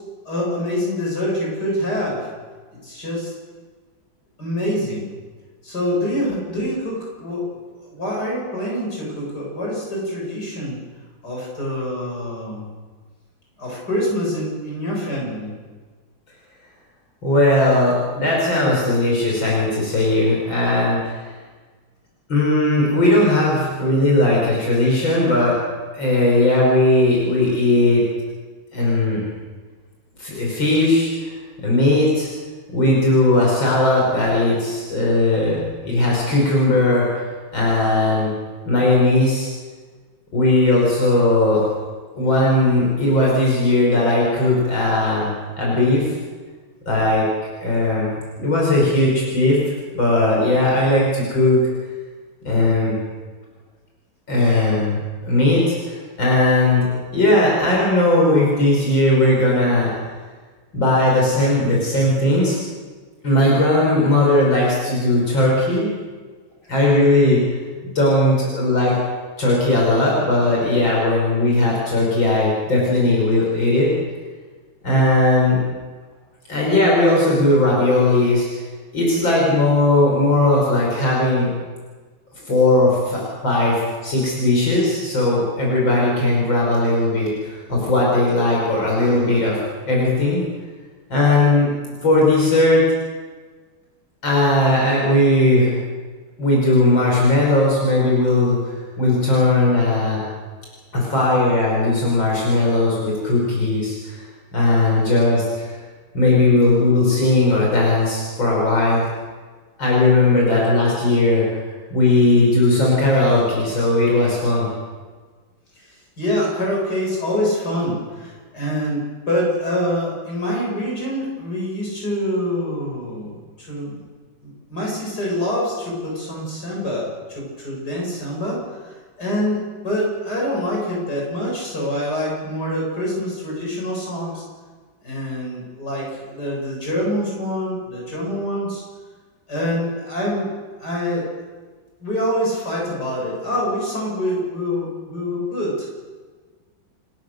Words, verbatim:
uh, amazing dessert you could have. It's just amazing. So do you do you cook? wh- What are you planning to cook? What is the tradition of the of Christmas in, in your family? Well, that sounds delicious, I have to say. And mm, we don't have really like a tradition, but uh, yeah, we we eat um, f- fish, uh, meat. We do a salad that it's uh, it has cucumber and mayonnaise. We also one it was this year that I cooked uh, a beef like um, it was a huge beef, but yeah, I like to cook um, um, meat. And yeah, I don't know if this year we're gonna buy the same the same things. My grandmother likes to do turkey. I really don't like turkey a lot, but yeah, when we have turkey, I definitely will eat it. And and yeah, we also do raviolis. It's like more more of like having four, f- five, six dishes, so everybody can grab a little bit of what they like or a little bit of everything. And for dessert, uh, we we do marshmallows. Maybe we'll we'll turn uh, a fire and do some marshmallows with cookies, and just maybe we'll we will sing or dance for a while. I remember that last year we do some karaoke, so it was fun. Yeah, karaoke is always fun, and but uh, in my region we used to to my sister loves to put some samba to, to dance samba, and but I don't like it that much, so I like more the Christmas traditional songs and like the the Germans one, the German ones, and I'm I we always fight about it. Oh, which song we will we will put?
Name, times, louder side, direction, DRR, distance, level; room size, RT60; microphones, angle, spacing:
voice 1, 0.2-2.3 2.7-3.3 4.4-5.1 5.6-10.8 11.2-12.7 13.6-15.5 115.8-124.0 124.4-134.4 135.0-138.8 139.5-140.5 140.8-141.3 142.0-145.9, left 1 dB, 55° left, -3 dB, 8.0 m, -25 dB
voice 2, 17.2-21.2 22.3-25.6 25.9-28.0 28.7-29.2 30.2-31.4 31.6-32.3 32.7-37.2 37.5-38.3 38.7-39.5 40.3-41.6 42.1-46.2 46.9-47.2 47.6-49.6 49.9-51.6 52.4-53.0 54.3-56.9 57.1-59.9 60.7-62.6 63.2-65.8 66.7-67.4 67.9-68.9 69.4-73.9 74.8-75.6 76.5-78.6 78.9-81.5 82.4-89.6 89.8-90.4 91.1-91.7 92.0-92.8 94.2-95.7 96.4-100.2 100.9-104.2 104.5-105.7 106.1-109.0 109.8-111.6 111.9-114.7, left 2 dB, 85° left, -4 dB, 6.3 m, -18 dB
29.5 x 15.5 x 6.8 m, 1.4 s
omnidirectional pair, 2.1 m